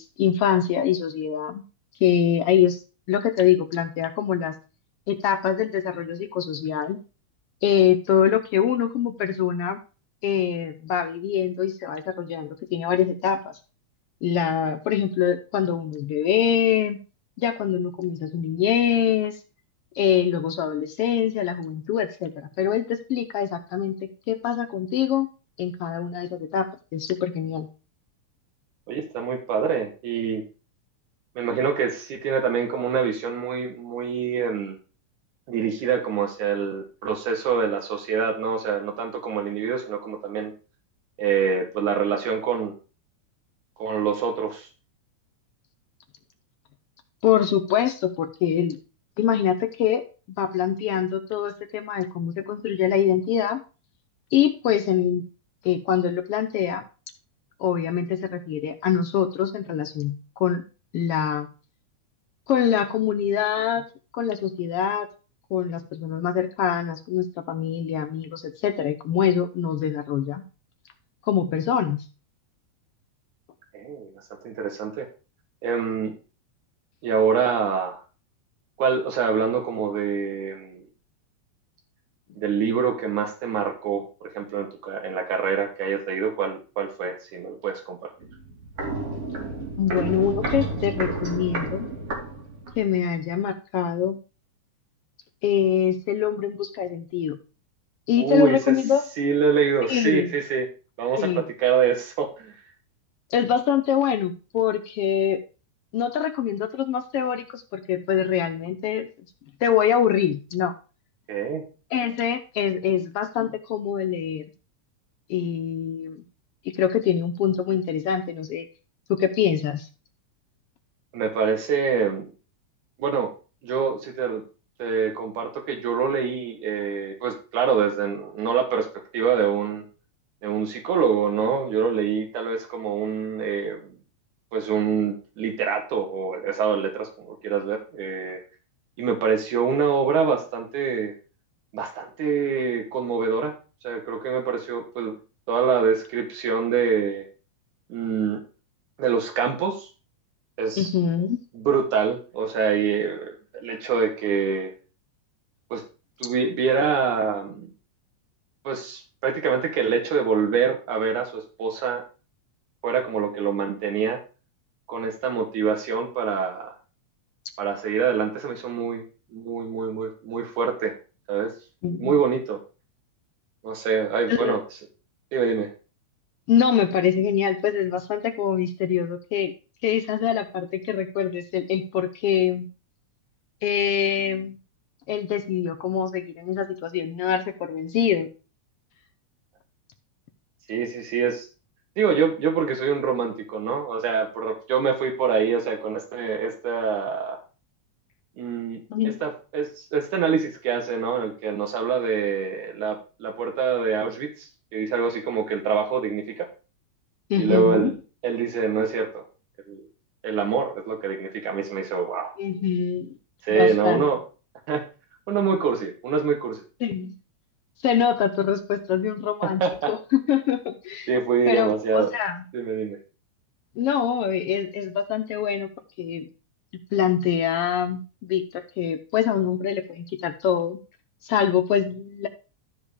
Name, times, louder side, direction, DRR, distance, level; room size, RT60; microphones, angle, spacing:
voice 1, 0.0-1.6 2.0-2.8 3.1-4.5 5.1-7.0 7.6-9.8 10.2-13.6 14.2-17.0 17.4-19.4 19.9-25.3 25.6-27.7 47.2-48.8 49.2-53.6 54.3-55.3 55.6-56.8 57.6-60.6 60.9-61.5 62.5-63.8 64.1-65.1 65.5-70.4 71.3-72.0 89.8-91.9 92.8-94.2 95.4-97.4 98.1-99.0 99.9-100.4 101.2-101.4 103.3-105.4 105.9-109.1 109.6-110.7 111.9-114.4 115.3-116.2 116.7-118.7 119.1-119.9 150.8-151.4 171.8-172.1 174.3-174.6 176.5-179.5 179.8-182.7 183.6-184.6 185.1-188.3 198.9-199.2 207.3-207.9 212.4-213.1 213.5-214.0 216.8-217.1 217.8-219.6 219.9-221.1 221.5-222.4 223.8-225.7 226.0-226.3 226.9-230.8 231.2-232.3, left 9 dB, 75° left, 8 dB, 1.4 m, -24 dB
voice 2, 28.9-30.4 31.4-34.8 35.5-40.5 41.2-42.7 43.8-44.7 73.7-74.1 74.4-75.1 75.6-76.1 77.0-78.0 78.8-80.8 82.4-88.1 98.2-98.7 99.2-100.7 101.0-102.5 111.3-111.6 121.1-122.3 123.0-123.3 123.6-124.4 124.8-128.9 129.1-129.9 130.4-133.8 134.5-138.4 139.0-141.1 141.7-143.5 143.8-145.1 145.5-147.3 147.9-148.4 149.0-149.9 150.6-150.9 151.5-154.7 155.7-155.8 156.2-157.7 158.6-162.0 162.8-164.2 164.9-166.7 167.6-169.0 169.3-171.0 171.3-171.5 172.0-172.6 173.6-174.6 175.3-175.7 190.7-191.5 192.0-197.4 198.4-206.5 207.4-207.9 208.2-209.2 209.7-209.8 210.2-212.3 213.4-214.2 214.7-214.8 215.3-216.6 219.6-219.9 221.1-222.1 222.5-223.0, right 6 dB, 90° right, 4 dB, 2.9 m, -25 dB
Walk footsteps, 88.2-92.9 93.2-93.3, right 2 dB, 55° right, 3.9 m, -31 dB
12.5 x 5.1 x 4.9 m, 0.33 s
omnidirectional pair, 3.3 m